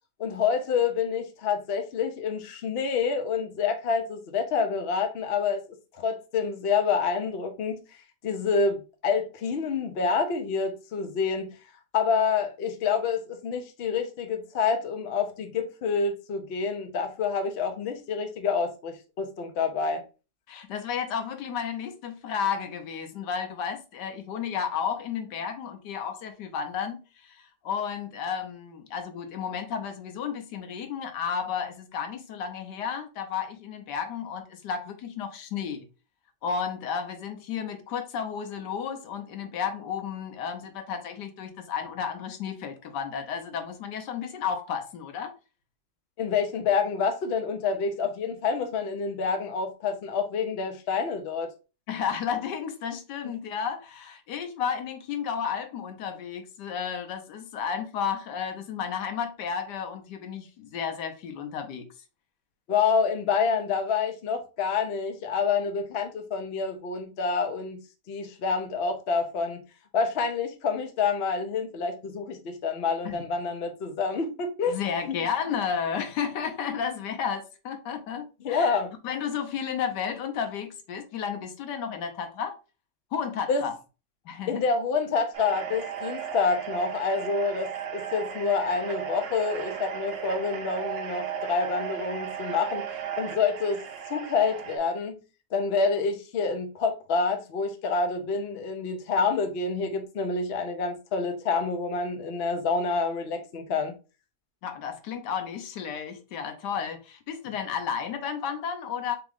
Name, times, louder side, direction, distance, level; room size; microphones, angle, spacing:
voice 1, 0.2-5.6 6.0-7.8 8.2-11.5 11.9-20.0 46.2-51.5 62.7-67.8 68.1-69.6 69.9-74.8 75.1-75.2 78.4-78.9 83.5-83.7 84.5-92.9 93.2-95.1 95.5-103.9, left 5 dB, 55° left, 0.7 m, -27 dB
voice 2, 20.5-35.9 36.4-45.3 51.9-61.9 73.0-73.1 74.7-82.6 83.1-83.7 84.2-84.6 104.6-109.2, left 7 dB, 80° left, 1.4 m, -32 dB
sound 1, 85.3-94.8, right 8 dB, 80° right, 0.5 m, -35 dB
3.6 x 3.5 x 3.4 m
omnidirectional pair, 1.8 m